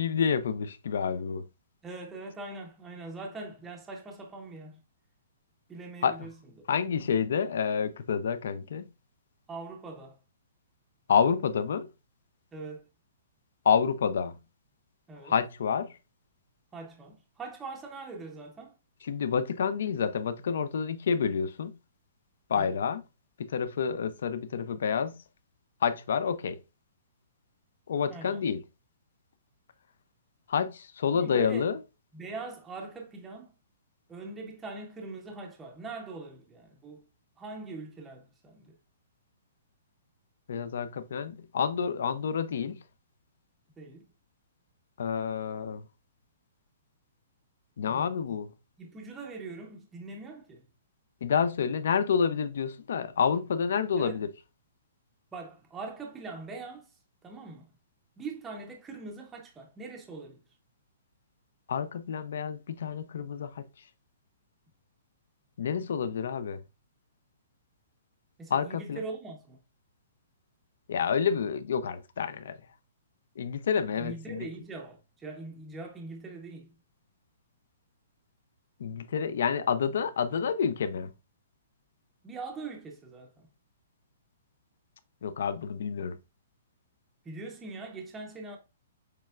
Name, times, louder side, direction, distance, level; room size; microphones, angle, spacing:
voice 1, 0.0-1.4 6.0-6.3 6.7-8.9 11.1-11.9 13.6-14.4 15.2-15.9 19.0-21.7 22.5-23.0 23.4-25.1 25.8-26.6 27.9-28.6 30.5-31.8 40.5-42.8 45.0-45.9 47.8-48.5 51.2-54.3 61.7-63.6 65.6-66.6 68.5-69.0 70.9-72.5 73.4-74.5 78.8-81.1 85.2-86.2, left 6 dB, 60° left, 0.5 m, -28 dB
voice 2, 1.8-4.8 5.7-6.3 9.5-10.2 12.5-12.8 15.1-15.3 16.7-18.8 22.5-22.7 28.1-28.5 31.1-31.7 32.1-33.5 34.1-37.0 37.4-38.7 43.8-44.0 47.9-48.4 48.8-50.6 54.0-54.2 55.3-56.9 57.2-57.7 58.2-60.4 68.4-69.6 74.0-76.7 82.2-83.5 87.2-88.6, right 3 dB, 10° right, 0.6 m, -42 dB
6.7 x 3.1 x 2.4 m
hypercardioid pair, 175°, 0 cm